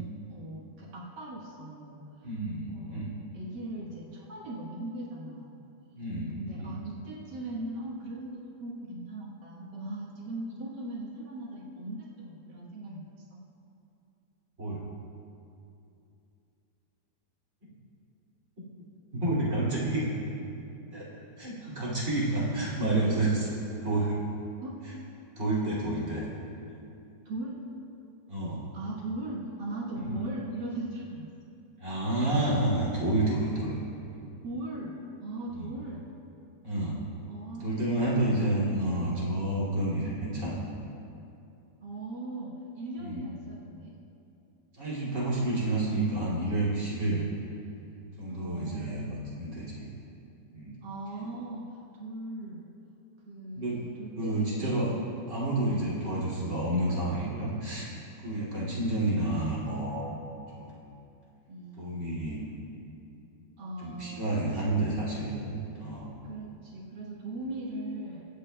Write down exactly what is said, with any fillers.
어, 그 아빠로서, 음, 어, 음, 아기를 이제 초반에 너무 힘들잖아. 음, 근데, 아, 음, 이때쯤에는, 아, 그래도 조금 괜찮았다. 혹은, 아, 지금 이 정도면 살만하다. 언제쯤 그런 생각이 들었어? 뭘? 왜 갑자기, 갑자기 마- 말이 없어졌어. 돌, 어? 돌 때, 돌 때. 돌? 어. 아, 돌? 아, 나 또 음. 벌 이러는 줄 알았어. 아, 돌, 돌, 돌. 돌. 아, 어, 돌. 어. 돌 어, 때만 해도 이제, 어, 조금 이제 괜찮아. 어, 일 년이나 음. 있어야겠네. 아니, 지금 백오십 일 지났으니까 한 이백십 일 정도 이제 어, 버티면 되지. 음. 아, 돌, 근데 그, 돌 그 때는, 진짜로 아무도 이제 도와줄 수가 없는 상황이거든. 그 약간 친정이나 뭐 좀 음, 도움이 좀 아, 필요하긴 한데 사실은. 어. 그렇지. 그래서 도우미를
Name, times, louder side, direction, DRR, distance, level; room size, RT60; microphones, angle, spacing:
voice 1, 0.0-2.3 2.7-3.0 3.3-5.6 6.4-13.1 24.6-24.8 27.3-27.6 28.7-31.2 34.4-34.9 35.2-36.0 37.3-38.4 41.8-44.0 48.3-49.1 50.8-51.7 51.9-52.7 53.3-55.0 61.5-62.1 63.6-64.6 66.2-68.3, right 1 dB, 90° right, -4 dB, 1.9 m, -39 dB
voice 2, 2.2-3.1 5.9-6.8 14.6-14.8 19.1-20.1 20.9-23.5 23.8-24.2 25.4-26.2 28.3-28.7 30.0-30.2 31.8-34.2 35.5-35.7 36.6-37.0 37.6-40.6 43.0-43.2 44.7-47.3 48.2-49.9 50.5-50.8 53.6-53.8 54.2-54.9 55.3-57.9 58.2-60.1 60.5-60.7 61.8-62.4 63.8-66.1, right 1 dB, 45° right, -8 dB, 2.9 m, -30 dB
25.0 x 8.4 x 2.2 m, 2.7 s
omnidirectional pair, 1.8 m